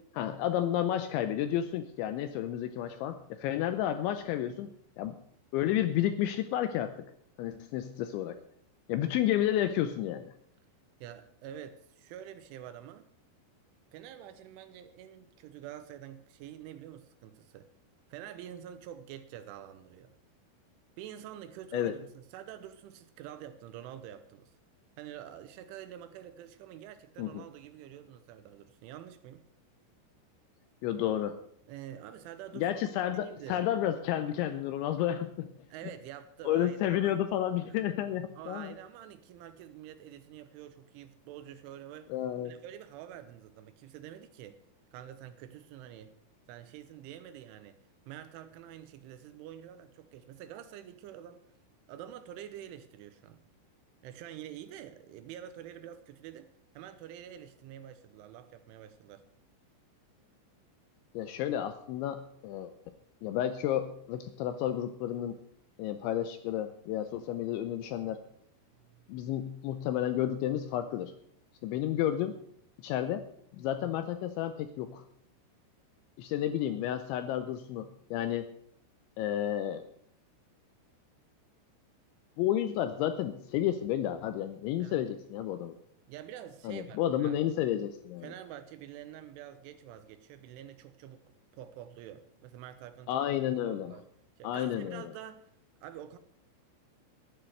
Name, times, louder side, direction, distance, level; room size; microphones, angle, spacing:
voice 1, 0.1-4.7 5.0-5.2 5.5-7.1 7.4-8.4 8.9-10.3 21.7-21.9 27.2-27.4 30.8-31.4 32.5-35.5 36.4-38.7 42.1-42.5 61.1-62.7 63.2-65.4 65.8-68.2 69.1-71.1 71.6-72.4 72.8-73.3 73.5-75.0 76.2-78.5 79.2-79.9 82.4-85.8 86.6-88.3 93.1-93.9 94.4-95.1, left 11 dB, 85° left, 2.7 m, -31 dB
voice 2, 11.0-13.1 13.9-17.7 18.1-20.1 21.0-24.5 25.0-29.4 31.7-33.7 35.7-37.2 37.7-37.8 38.4-42.1 42.4-44.6 44.9-46.1 46.5-47.8 48.1-51.4 51.9-53.4 54.0-56.5 56.7-59.2 68.8-69.0 84.8-85.1 86.1-87.4 88.2-91.2 91.5-93.2 93.6-94.0 94.4-95.5 95.8-96.2, right 11 dB, 80° right, 3.0 m, -47 dB
12.0 x 10.0 x 6.5 m
omnidirectional pair, 5.9 m